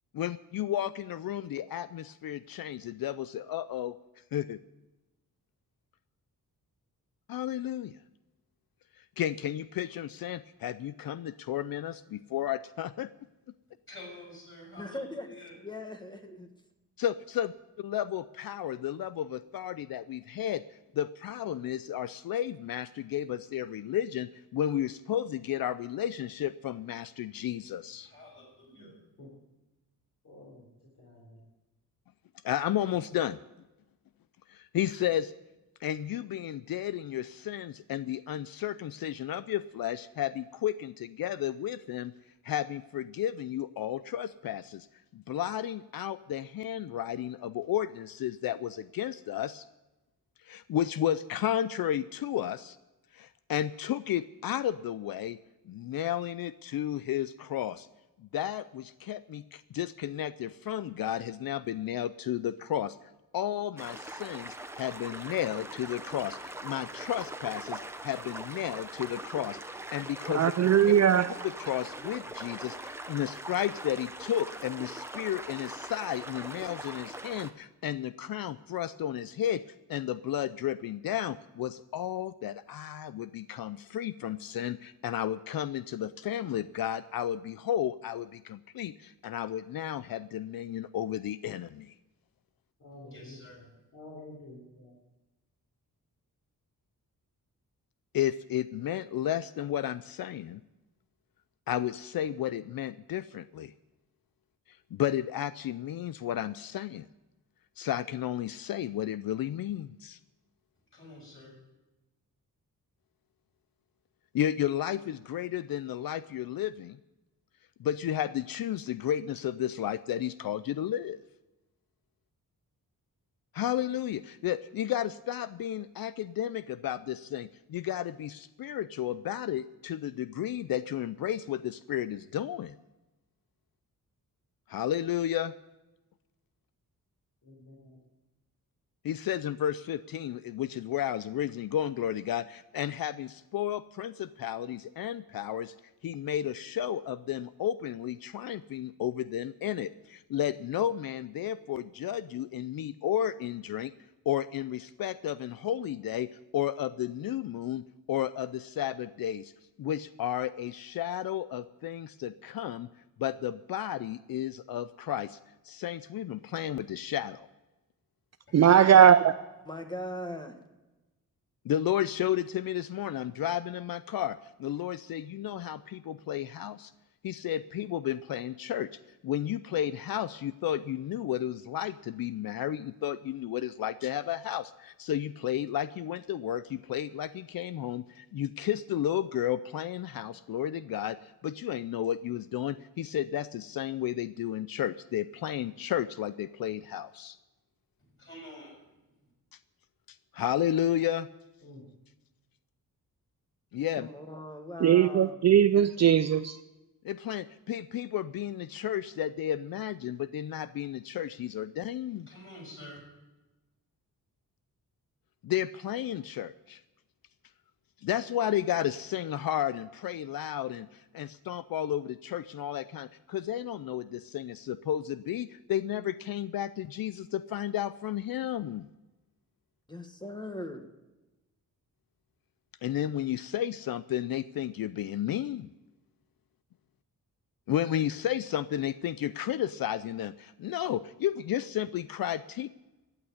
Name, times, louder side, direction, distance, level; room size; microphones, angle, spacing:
voice 1, 0.1-4.0 4.3-4.6 7.3-7.9 9.0-13.1 17.0-28.1 32.4-33.4 34.5-35.3 35.8-42.1 42.4-44.9 45.1-49.7 50.4-52.8 53.1-55.4 55.7-57.9 58.2-63.0 63.3-70.5 71.4-79.6 79.9-91.9 98.1-100.6 101.7-103.7 104.9-107.1 107.8-110.2 114.3-117.0 117.8-121.2 123.5-132.7 134.7-135.5 139.0-145.7 146.0-153.9 154.3-156.3 156.5-159.5 159.8-162.9 163.2-165.4 165.6-167.5 171.6-176.9 177.2-178.9 179.2-197.4 200.1-201.3 203.7-204.1 207.0-212.3 215.4-216.8 218.0-228.9 232.8-235.7 237.7-242.7, left 11 dB, 75° left, 0.5 m, -32 dB
voice 2, 13.9-15.6 28.0-28.9 93.1-93.6 110.9-111.5 168.5-169.2 198.0-199.3 212.3-213.0, left 1 dB, 35° left, 7.2 m, -48 dB
voice 3, 14.8-15.3 15.6-16.5 169.7-170.6 204.0-205.4 229.9-230.8, left 1 dB, 10° left, 1.4 m, -39 dB
voice 4, 30.2-31.4 92.8-93.6 93.9-94.9 137.4-138.0 201.6-201.8, left 2 dB, 55° left, 4.0 m, -49 dB
sound 1, 63.8-77.5, right 1 dB, 5° right, 0.8 m, -42 dB
voice 5, 70.3-71.4 168.5-169.2 204.8-206.6, right 9 dB, 50° right, 0.4 m, -19 dB
15.0 x 8.8 x 9.4 m
wide cardioid pair, 140°, 36 cm